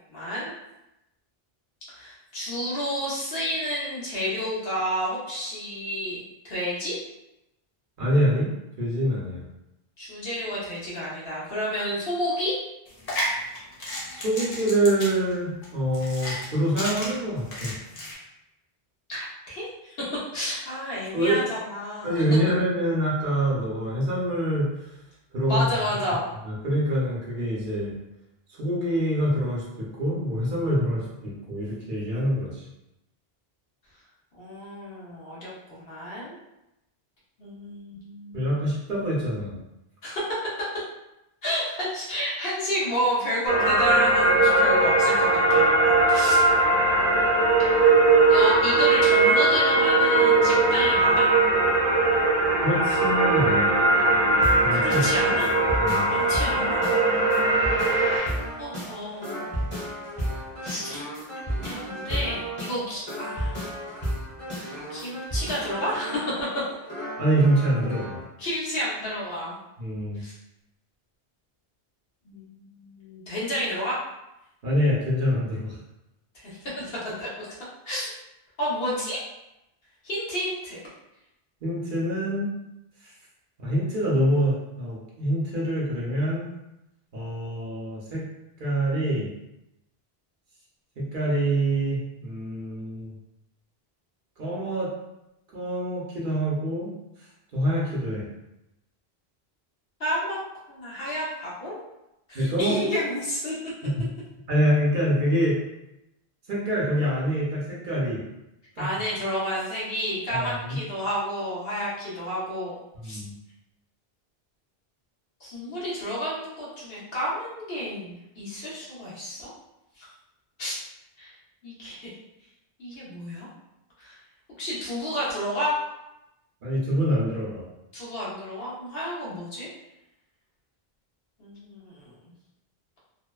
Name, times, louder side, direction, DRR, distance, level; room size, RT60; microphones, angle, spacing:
voice 1, 0.1-0.5 1.9-7.0 10.0-12.5 19.1-20.0 20.3-22.3 25.4-26.3 34.3-36.4 37.4-38.6 40.0-40.4 41.4-47.1 47.6-47.9 48.3-51.3 54.7-55.5 56.1-56.8 57.7-58.2 58.6-59.6 60.6-61.0 61.5-63.6 64.6-66.2 68.4-69.6 70.2-70.4 72.3-74.0 76.3-76.9 77.2-77.5 77.9-78.1 78.6-79.2 80.0-80.8 100.0-100.4 100.7-101.8 102.3-103.5 108.8-113.2 115.4-119.5 120.0-120.1 120.6-120.8 121.2-121.3 121.6-122.1 122.8-123.5 124.0-124.2 124.6-125.7 127.9-129.7 131.4-132.2, equal, 70° left, -7 dB, 1.1 m, -31 dB
voice 2, 8.0-8.5 8.8-9.4 14.1-17.7 21.1-21.4 22.0-24.7 25.3-25.7 26.4-28.0 28.6-32.5 38.3-39.5 52.6-53.8 54.6-55.1 55.7-56.2 67.2-68.2 69.8-70.2 74.6-75.8 81.6-82.5 83.6-86.5 87.1-88.2 88.6-89.3 91.0-93.1 94.4-94.9 95.5-96.9 97.5-98.2 102.3-102.8 103.8-104.1 104.5-105.5 106.5-108.2 108.8-108.9 110.3-110.8 113.0-113.3 126.6-127.6, equal, 60° right, -5 dB, 0.8 m, -25 dB
sound 1, 12.9-18.1, equal, 45° left, 0.6 m, -33 dB
sound 2, 43.5-58.2, right 2 dB, 25° right, 0.8 m, -20 dB
sound 3, 54.4-68.2, equal, 10° left, 0.8 m, -33 dB
2.7 x 2.1 x 2.2 m, 0.89 s
omnidirectional pair, 1.0 m